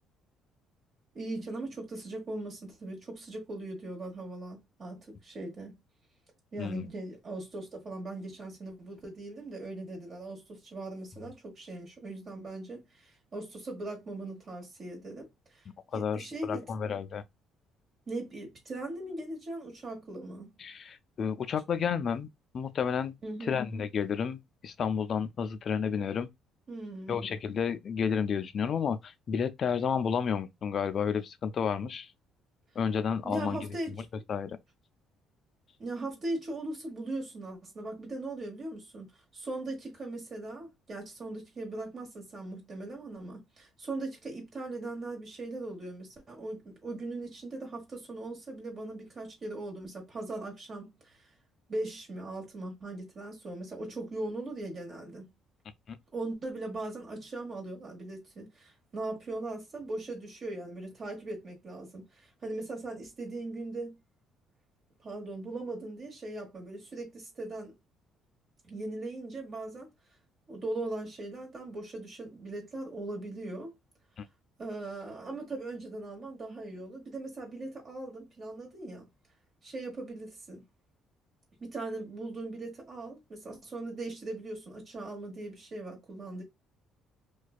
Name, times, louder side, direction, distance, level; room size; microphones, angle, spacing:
voice 1, 1.1-5.8 6.5-15.6 15.9-16.7 18.1-20.5 23.2-23.5 26.7-27.2 33.2-34.0 35.8-51.2 51.7-55.3 56.1-64.0 65.0-67.7 68.6-69.9 70.5-73.7 74.6-79.1 79.6-80.7 81.6-86.4, right 2 dB, 45° right, 1.1 m, -39 dB
voice 2, 15.9-17.2 20.6-22.3 22.5-23.1 23.4-26.3 27.1-32.1 32.8-33.7 34.3-34.6 55.9-56.0, left 6 dB, 50° left, 0.3 m, -31 dB
2.5 x 2.2 x 2.3 m
cardioid pair, 85°, 0 cm